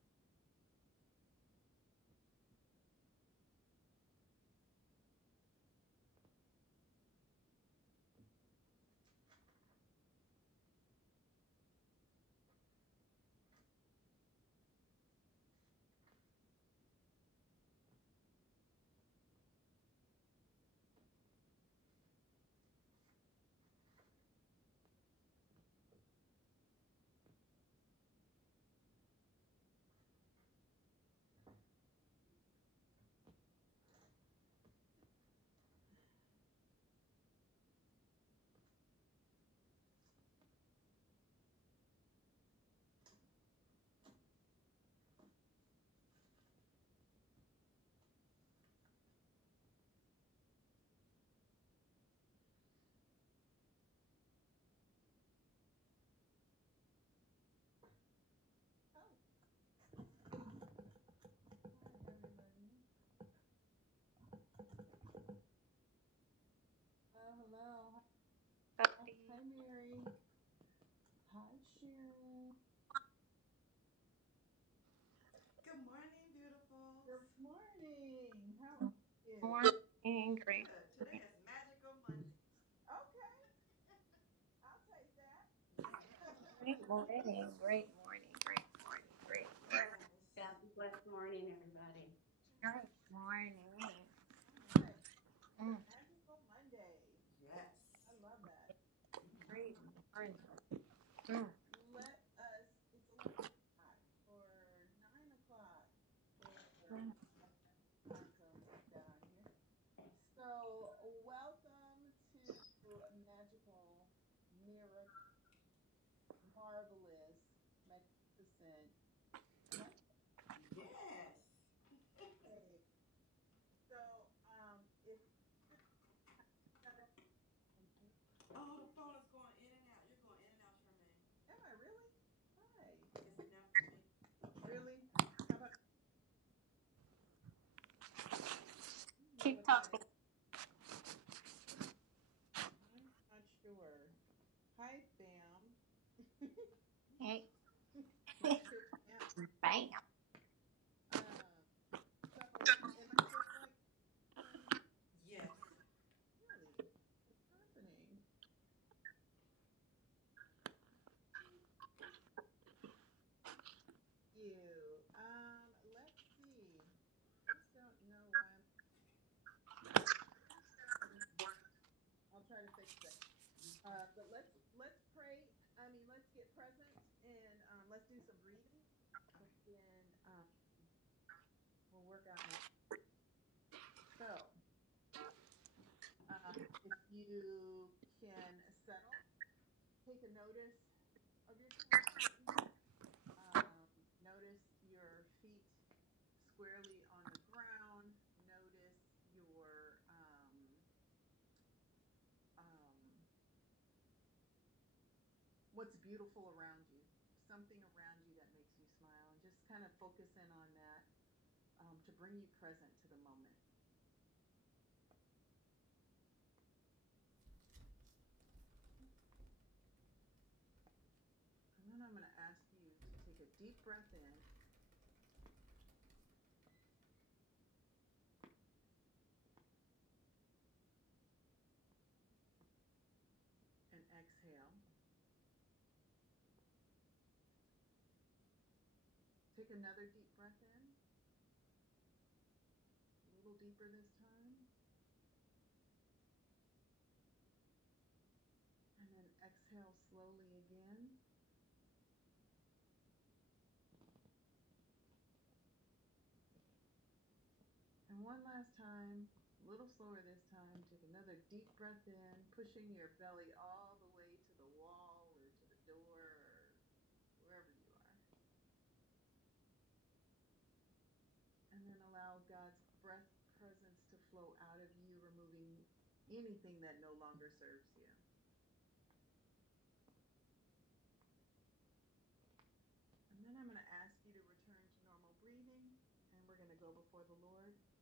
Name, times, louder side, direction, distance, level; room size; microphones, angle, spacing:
voice 1, 9.0-9.8 13.5-13.6 15.5-15.7 16.0-16.2 21.0-21.1 21.9-22.0 22.9-23.2 23.6-24.1 25.9-26.0 27.3-27.4 29.9-30.0 30.4-30.5 31.3-31.7 32.3-32.4 33.0-33.1 33.8-34.2 34.5-34.6 35.0-35.3 35.6-36.4 40.0-40.1 43.0-43.2 44.0-44.2 45.1-45.3 46.1-46.5 48.8-48.9 52.5-52.9 57.8-58.0 58.9-59.2 59.8-62.9 63.2-63.4 64.2-65.4 67.1-68.0 69.0-70.2 70.6-70.8 71.2-72.5 77.0-78.9 79.2-79.6 82.1-82.3 82.5-83.5 84.6-85.5 85.8-85.9 86.2-86.8 92.5-92.8 94.4-94.9 95.6-97.2 98.1-98.7 99.5-99.6 101.7-103.4 103.8-104.0 104.3-105.9 106.4-106.9 108.0-109.5 110.1-114.1 114.5-115.1 116.4-117.4 117.9-118.0 118.4-118.9 119.7-119.9 122.4-122.8 123.9-125.2 125.7-125.8 126.8-127.1 127.8-128.1 128.8-128.9 131.5-132.1 132.6-133.4 133.8-133.9 134.4-135.2 135.5-135.7 139.2-139.9 142.8-144.3 144.7-145.7 146.2-146.7 147.9-149.2 149.6-149.7 150.3-150.4 151.1-151.6 152.4-153.7 154.4-154.7 156.4-156.9 157.5-158.2 161.4-161.6 162.0-162.1 164.3-166.1 166.4-167.0 167.5-168.6 171.3-171.4 172.3-173.1 173.8-178.8 179.7-180.5 180.8-180.9 181.9-182.6 184.0-184.6 186.3-186.5 186.8-189.2 189.6-189.7 190.1-191.0 191.5-192.5 193.4-193.9 194.2-195.8 196.4-199.0 199.2-200.8 202.6-203.2 205.7-207.1 207.5-211.0 211.8-213.6 221.7-224.4 225.4-225.5 226.1-226.2 228.4-228.5 233.9-235.0 239.5-240.9 243.2-244.7 249.0-251.1 255.1-255.2 258.0-259.3 259.6-265.5 265.9-266.8 267.4-268.3 271.7-275.8 276.3-278.2 283.3-286.0 286.3-287.8, right 2 dB, 25° right, 0.6 m, -60 dB
voice 2, 75.3-77.1 80.4-82.2 83.8-84.2 85.7-86.4 86.9-87.1 89.5-90.2 92.6-92.7 97.4-98.2 99.2-100.0 101.1-101.4 106.9-107.5 112.4-112.7 115.1-115.3 120.6-122.5 125.6-125.8 126.3-126.4 126.7-126.9 128.3-131.2 133.5-134.0 147.1-147.3 155.1-155.9 159.4-159.7 162.0-162.1 167.3-167.5 168.9-169.2 179.3-179.6 180.3-180.4 185.8-185.9 186.2-186.3, left 3 dB, 75° left, 2.2 m, -61 dB
voice 3, 80.0-80.7 85.8-86.0 86.6-90.0 92.6-94.1 94.7-94.8 95.6-95.8 99.5-99.7 100.2-100.6 101.2-101.5 103.2-103.5 106.9-107.1 119.7-119.8 120.5-120.6 138.0-139.1 139.4-139.9 140.5-141.9 142.5-142.7 147.2-147.4 148.4-148.6 149.2-149.9 151.1-151.2 151.9-152.0 152.6-153.6 154.4-154.8 161.3-161.4 162.0-162.1 162.8-162.9 163.4-163.7 168.3-168.4 169.7-171.6 173.6-173.8 181.3-181.4 182.5-182.6 183.7-183.9 185.1-185.3 191.9-192.7 193.0-193.6, right 10 dB, 85° right, 0.3 m, -40 dB
voice 4, 90.4-92.2 106.4-106.8 110.0-110.1, left 1 dB, 55° left, 1.8 m, -52 dB
sound 1, 217.3-221.2 221.5-221.6 222.2-222.5 222.9-227.2, right 1 dB, 40° right, 1.6 m, -67 dB
12.0 x 4.1 x 3.3 m
head